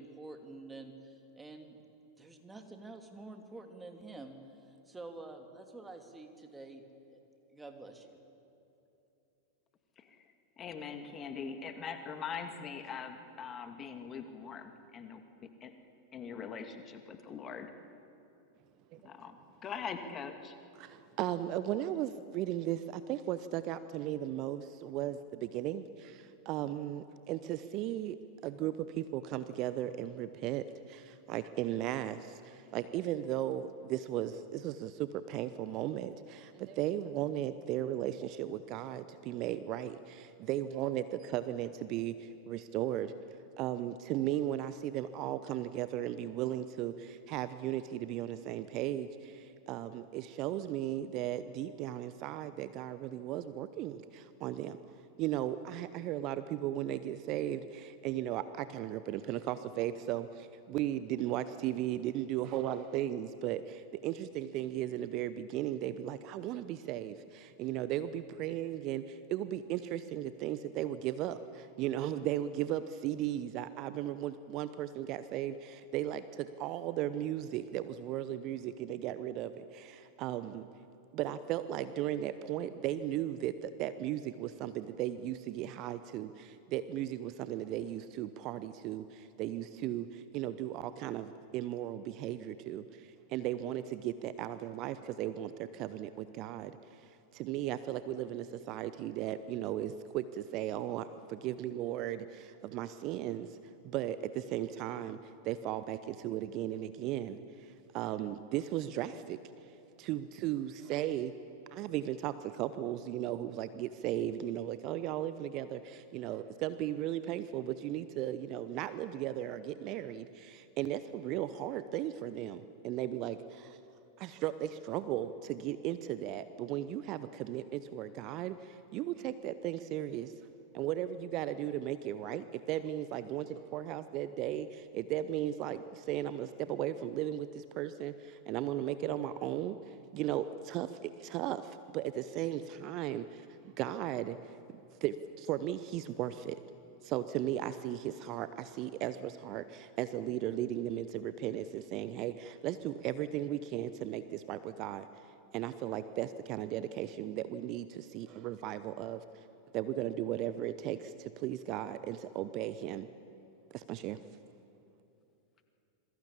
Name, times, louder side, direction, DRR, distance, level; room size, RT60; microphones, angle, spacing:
voice 1, 0.0-1.8 2.2-6.8 7.1-7.2 7.5-8.2, right 2 dB, 10° right, 4 dB, 2.9 m, -48 dB
voice 2, 10.0-15.7 16.1-17.7 19.0-20.6, left 6 dB, 25° left, 7 dB, 2.1 m, -43 dB
voice 3, 20.8-28.2 28.4-43.1 43.6-54.8 55.2-80.7 81.1-103.6 103.8-109.4 110.0-111.3 111.7-123.8 124.2-130.3 130.7-144.5 145.0-146.6 147.0-155.1 155.5-159.4 159.7-163.1 163.7-164.2, right 12 dB, 40° right, 13 dB, 0.8 m, -36 dB
26.5 x 22.5 x 8.6 m, 2.8 s
figure-of-eight pair, 90°, 0 cm